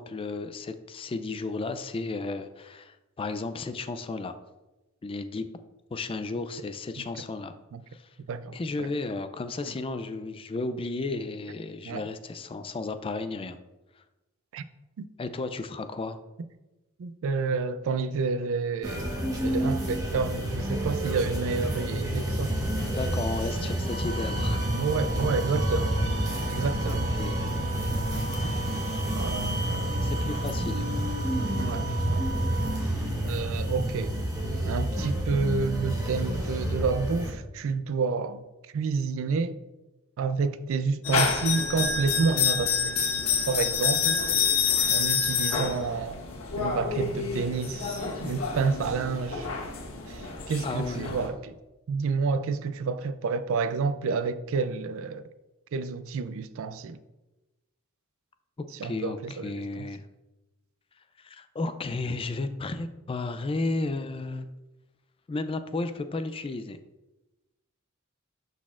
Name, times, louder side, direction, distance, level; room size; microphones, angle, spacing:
voice 1, 0.0-4.3 5.0-5.5 5.9-7.5 7.9-8.1 8.5-13.6 15.2-16.2 22.7-24.7 26.3-26.5 26.8-27.4 30.0-30.9 50.6-51.2 58.6-59.2 59.4-60.0 61.2-64.5 65.3-66.8, left 3 dB, 25° left, 0.3 m, -33 dB
voice 2, 8.3-8.9 11.8-12.0 14.5-14.6 15.0-15.1 17.0-19.1 19.4-22.6 24.7-26.0 26.5-27.1 29.2-30.1 31.6-32.3 33.2-34.1 34.7-38.4 38.7-39.6 40.2-43.0 43.5-44.2 44.9-46.2 46.6-48.0 48.2-49.5 50.1-51.6 51.9-55.2 55.7-57.0 58.8-59.9, right 4 dB, 65° right, 0.4 m, -29 dB
sound 1, 18.8-37.3, equal, 15° right, 1.2 m, -29 dB
Wind instrument woodwind instrument, 23.8-32.8, right 4 dB, 40° right, 0.7 m, -39 dB
sound 2, 41.0-51.3, left 6 dB, 75° left, 1.2 m, -28 dB
12.0 x 4.1 x 2.4 m
head